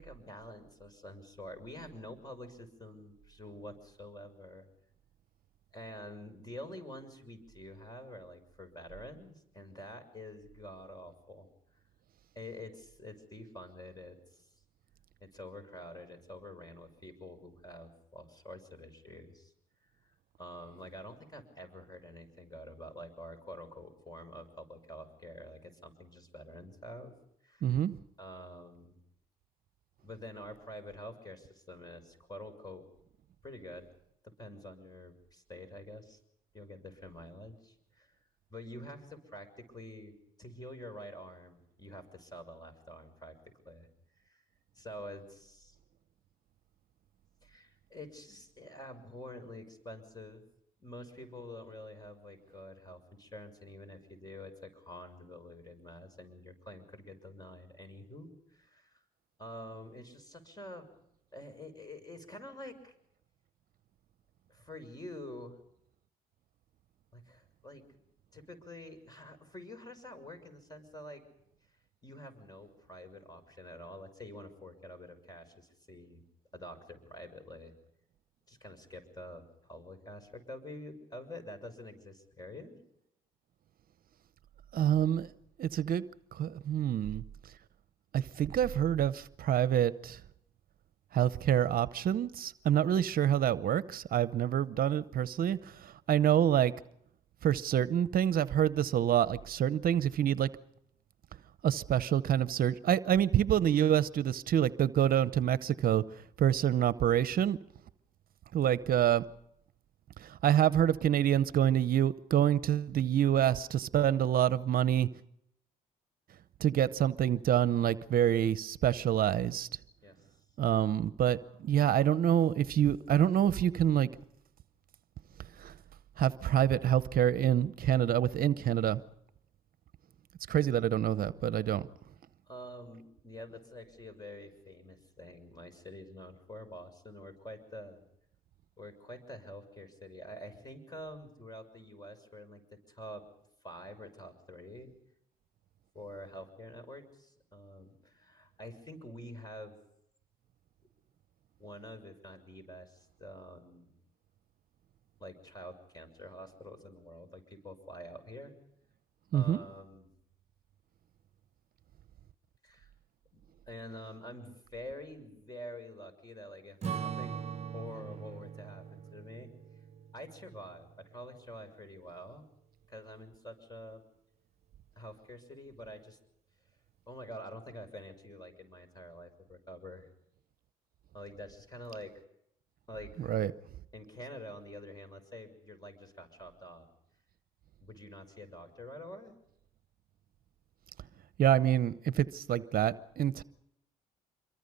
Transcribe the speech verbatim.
a balance of some sort. We have no public systems whatsoever. And the only ones we do have are like for veterans, and that is god awful. It, it's it's defunded, it's it's overcrowded, it's overran with people who have all sorts of issues. Um, like I don't think I've ever heard anything good about like our quote unquote form of public health care. Like it's something just veterans have. Mm-hmm. Um, but then our private healthcare system is quote unquote pretty good. Depends on your state, I guess. You'll get different mileage. But you have to practically, to heal your right arm, you have to sell the left arm practically. So it's, it's just abhorrently expensive. Most people don't really have like good health insurance, and even if you do, it's a convoluted mess, and your claim could get denied. Anywho, um, it's just such a, it, it, it's kind of like, for you, like, like typically, for you, how does that work in the sense that like, you have no private option at all? Let's say you want to fork out a bit of cash just to see a doctor privately. Just kind of skip the public aspect of it, of it. That doesn't exist, period? Um, it's a good, hmm. I think I've heard of private healthcare options. I'm not really sure how that works. I've never done it personally. I know like for certain things, I've heard this a lot, like certain things, if you need like a special kind of surgery. I, I mean, people in the U S do this too. Like they'll go down to Mexico for a certain operation. Like uh, I have heard of Canadians going to U going to the U S to spend a lot of money to get something done like very specialized. Um, but yeah, I don't know if you, I don't know if you can like have private healthcare in Canada, within Canada. It's crazy that I don't know that, but I don't. Um, yeah, that's actually a very famous thing. My city is known for, Boston. We're quite the, we're quite the healthcare city. I, I think um, throughout the U S, we're in like the top five or top three for healthcare networks. Um, I think we have one of, if not the best, um, like child cancer hospitals in the world. Like people fly out here. Mm-hmm. Um, and um, I'm very, very lucky that like if something horrible were to happen to me, I'd survive. I'd probably survive pretty well because I'm in such a healthcare city. But I just, oh my god, I don't think I financially like in my entire life would recover. Like that's just kind of like, like right. In Canada, on the other hand, let's say your leg just got chopped off. Would you not see a doctor right away? Yeah, I mean, if it's like that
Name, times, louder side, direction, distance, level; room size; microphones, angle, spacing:
voice 1, 0.0-4.7 5.7-11.5 12.3-14.5 15.2-19.5 20.4-27.1 27.4-27.8 28.2-29.0 30.0-32.8 33.4-33.9 34.2-36.2 36.5-38.1 38.5-43.4 43.6-43.9 44.2-44.4 44.7-45.8 47.4-50.4 50.8-59.0 59.4-60.9 61.3-62.9 64.5-65.6 67.1-67.8 68.3-71.2 72.0-76.2 76.5-77.7 78.5-82.8 120.0-120.2 120.7-120.8 121.4-121.6 132.5-138.1 138.8-143.3 143.6-144.9 145.9-149.8 151.6-154.0 155.2-158.5 159.3-160.1 162.6-162.9 163.3-169.5 170.1-172.4 172.9-174.0 175.0-176.2 177.1-180.1 181.1-182.1 182.9-183.5 183.9-186.9 187.8-189.3, left 1 dB, 25° left, 6.5 m, -48 dB
voice 2, 27.6-28.0 84.7-85.3 85.6-86.1 86.3-87.2 88.1-90.2 91.1-96.7 97.4-100.5 101.6-106.0 106.4-107.6 108.5-109.2 110.2-115.1 116.6-119.7 120.6-124.1 125.6-125.7 126.2-129.0 130.5-131.9 159.3-159.6 183.2-183.5 191.4-193.4, right 10 dB, 60° right, 0.8 m, -27 dB
Strum, 166.8-171.5, right 7 dB, 40° right, 1.0 m, -41 dB
26.5 x 23.5 x 5.4 m
supercardioid pair, 60°, 16 cm